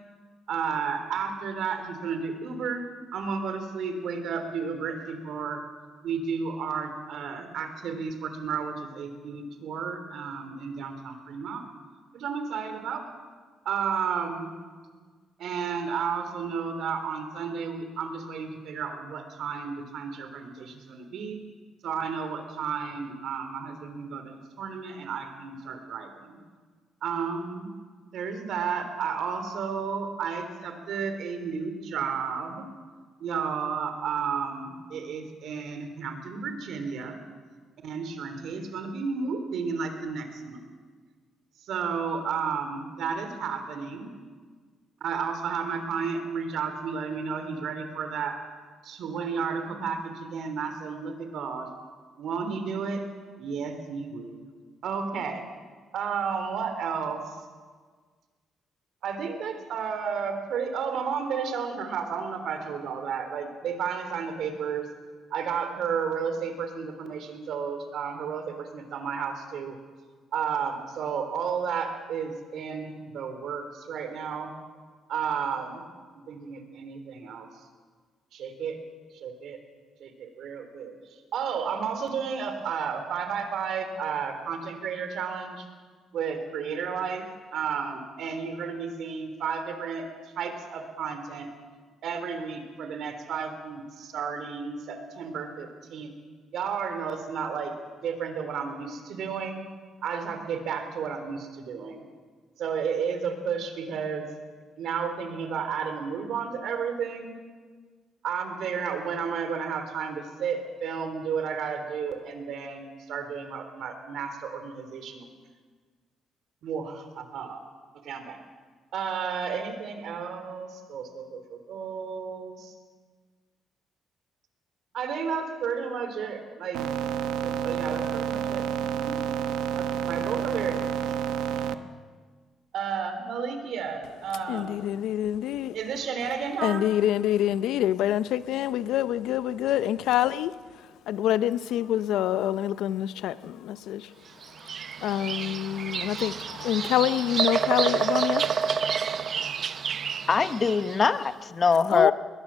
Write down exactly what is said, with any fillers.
Uh, after that, he's going to do Uber. I'm going to go to sleep, wake up, do Uber before we do our uh, activities for tomorrow, which is a food tour um, in downtown Fremont, which I'm excited about. Um, and I also know that on Sunday, we, I'm just waiting to figure out what time the timeshare presentation is going to be. So I know what time um, my husband can go to his tournament and I can start driving. Um, there's that. I also, I accepted a new job, y'all. Um, it is in Hampton, Virginia, and Sharente is going to be moving in like the next month. So um, that is happening. I also have my client reach out to me, letting me know he's ready for that twenty article package again. I said, look at God. Won't he do it? Yes, he will. Okay. Um, what else? I think that's uh pretty. Oh, my mom finished selling her house. I don't know if I told y'all that. Like, they finally signed the papers. I got her real estate person's information, so um, her real estate person is on my house too. Um, so all that is in the works right now. Um, I'm thinking of anything else. Shake it, shake it, shake it real good. Oh, I'm also doing a, a five by five uh, content creator challenge with Creator Life, um, and you're going to be seeing five different types of content every week for the next five weeks, starting September fifteenth. Y'all already know it's not like different than what I'm used to doing. I just have to get back to what I'm used to doing. So it is a push because now thinking about adding a move on to everything, I'm figuring out when am I going to have time to sit, film, do what I got to do, and then start doing my, my master organizational. Okay, I'm back. Uh, anything else? Goals, goals, goals, goals, goals. I think that's pretty much it. Like, yeah, that's pretty much it. My goals are very Uh, Malikia, Indeed, um, indeed, indeed. is this shenanigan time? Indeed, indeed, indeed. Everybody done checked in. We good, we good, we good. And Callie, I, what I didn't see was, uh, let me look on this chat message. Um, and I think, and Callie, you know Callie Adonia? I do not know her.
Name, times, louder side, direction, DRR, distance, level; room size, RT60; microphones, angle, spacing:
voice 1, 0.5-2.9 3.1-5.6 6.0-11.7 12.1-13.0 13.7-14.5 15.4-21.4 21.8-26.4 27.0-27.7 28.1-32.7 33.2-37.2 37.8-40.6 41.7-44.1 45.0-48.4 48.8-51.7 52.2-53.0 53.4-54.4 54.8-55.4 55.9-57.2 59.0-64.9 65.3-69.8 70.3-74.5 75.1-75.9 76.3-77.5 78.3-78.8 79.1-79.6 80.0-80.9 81.3-85.7 86.1-87.2 87.5-90.1 90.4-91.5 92.0-96.1 96.5-97.7 98.0-99.6 100.0-102.1 102.6-104.3 104.8-107.3 108.2-115.3 116.6-117.6 118.0-118.4 118.9-122.7 124.9-126.8 127.4-129.2 129.7-131.1 131.5-131.9 132.7-134.8 135.7-136.8, right 6 dB, 75° right, 7 dB, 3.5 m, -32 dB
sound 1, 126.7-131.7, right 9 dB, 90° right, 1.0 m, -29 dB
voice 2, 134.5-135.7 136.6-140.5 141.1-144.1 145.0-149.0 151.9-152.1, left 12 dB, 85° left, 15 dB, 0.6 m, -26 dB
Bird vocalization bird call bird song, 144.4-151.1, right 6 dB, 55° right, 0.7 m, -29 dB
voice 3, 150.3-152.1, left 5 dB, 40° left, 12 dB, 0.9 m, -22 dB
22.0 x 20.5 x 7.6 m, 1.5 s
cardioid pair, 90°, 0 cm